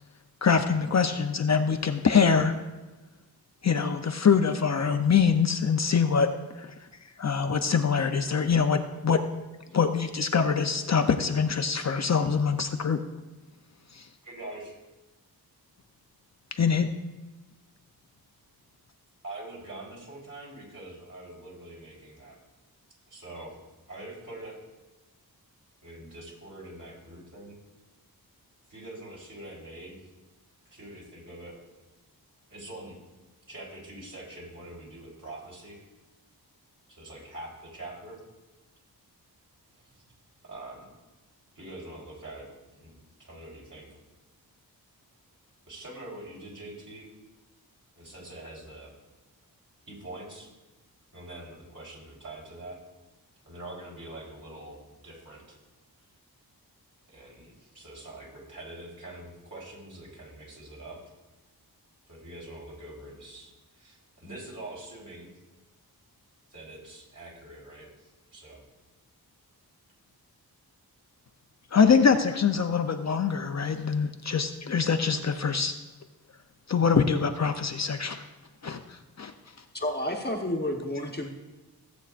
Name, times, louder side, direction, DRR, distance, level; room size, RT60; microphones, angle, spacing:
voice 1, 0.4-2.5 3.6-6.3 6.5-6.7 7.2-9.2 9.7-13.0 13.9-14.0 16.6-16.9 71.7-75.7 76.7-78.2 78.6-78.8 79.2-79.3, left 6 dB, 45° left, 6 dB, 0.6 m, -24 dB
voice 2, 14.2-14.8 19.2-22.4 23.1-23.6 23.9-24.6 25.8-27.6 28.7-30.0 30.7-31.5 32.5-33.0 33.5-35.8 36.9-38.2 39.7-40.0 40.4-40.9 41.5-42.9 43.2-44.0 45.7-47.0 48.0-48.9 49.9-50.5 51.1-52.8 53.5-55.6 57.1-61.0 62.1-65.3 66.5-68.6, right 1 dB, 50° right, -4 dB, 3.9 m, -44 dB
voice 3, 79.7-81.3, left 1 dB, 25° left, 0 dB, 1.1 m, -30 dB
16.0 x 8.2 x 2.5 m, 1.1 s
wide cardioid pair, 115°, 39 cm